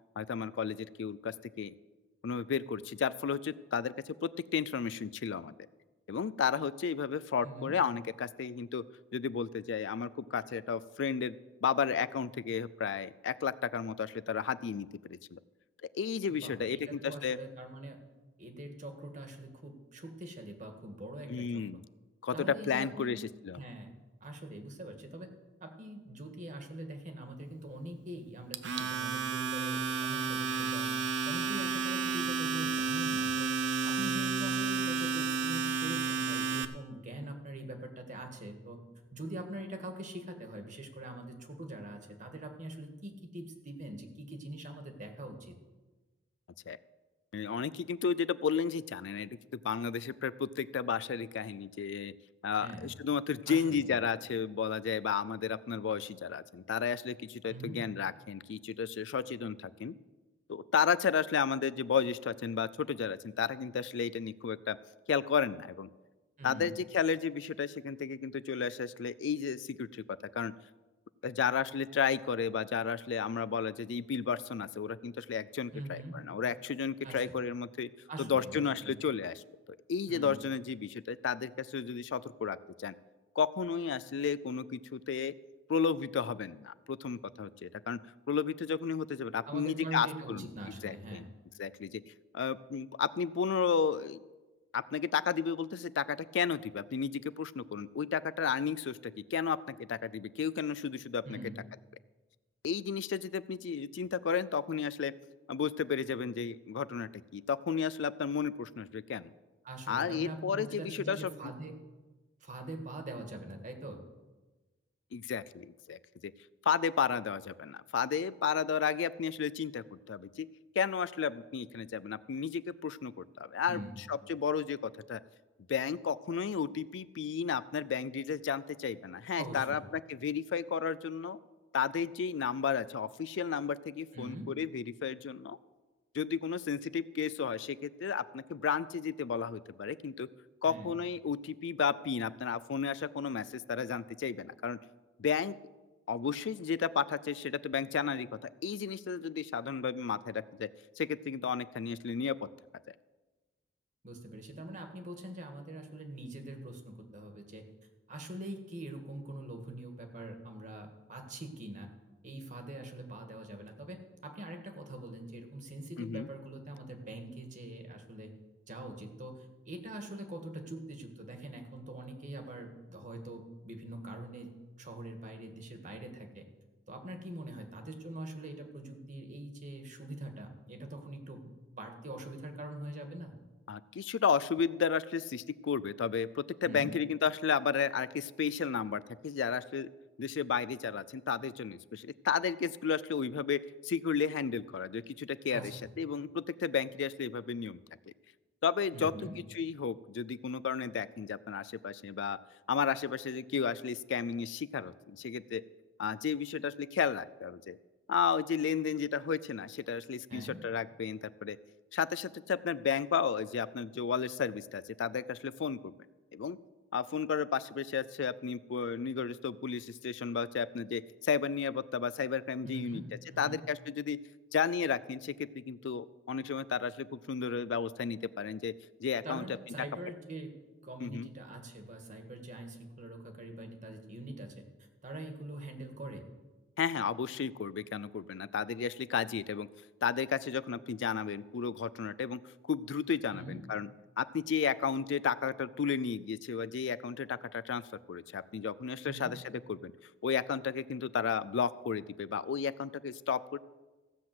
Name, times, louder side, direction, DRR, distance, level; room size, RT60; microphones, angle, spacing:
voice 1, 0.2-1.7 2.2-3.9 4.2-5.5 6.1-8.8 9.1-11.3 11.6-15.4 15.9-17.4 21.3-21.8 22.2-23.6 46.7-46.8 47.3-49.4 49.6-52.1 52.4-60.0 60.5-64.8 65.1-65.9 66.4-70.0 70.4-70.5 71.2-77.9 78.2-79.4 79.9-82.9 83.4-85.3 85.7-88.0 88.3-90.5 90.8-91.2 91.6-92.0 92.3-94.2 94.7-101.4 102.6-105.1 105.5-109.3 109.9-111.3 115.1-116.3 116.7-120.5 120.8-123.8 124.1-125.2 125.7-131.4 131.7-135.6 136.1-140.3 140.6-144.8 145.2-145.6 146.1-148.3 148.6-150.7 151.0-152.5 166.0-166.3 183.7-189.9 190.2-197.8 198.6-199.1 199.5-202.4 202.7-205.6 206.0-207.8 208.1-211.6 211.9-215.9 216.3-216.6 216.9-223.0 223.4-224.2 224.5-228.7 229.0-229.4 231.0-231.3 236.8-239.7 240.0-242.4 242.7-243.9 244.2-247.8 248.1-249.9 250.2-253.6, left 6 dB, 90° left, 18 dB, 0.4 m, -33 dB
voice 2, 7.4-7.8 16.3-18.0 18.4-21.6 22.3-23.2 23.5-25.3 25.6-30.9 31.2-33.6 33.8-38.8 39.1-45.5 52.6-52.9 53.5-53.9 57.5-57.8 66.4-66.7 75.7-76.1 77.0-77.3 78.1-79.0 80.1-80.4 89.4-91.3 101.2-101.6 109.6-111.7 112.4-114.0 123.7-124.0 129.3-129.8 134.1-134.5 140.6-140.9 154.0-157.6 158.1-161.9 162.2-168.3 168.7-176.4 176.9-183.4 186.7-186.9 195.5-195.8 198.9-199.4 210.3-210.6 222.6-223.6 229.2-230.5 230.8-234.5 235.0-236.2 243.3-243.6 249.0-249.3, right 1 dB, 45° right, 5 dB, 1.6 m, -44 dB
Domestic sounds home sounds, 28.5-36.7, right 5 dB, 75° right, 0.8 m, -32 dB
15.5 x 5.9 x 7.6 m, 1.2 s
head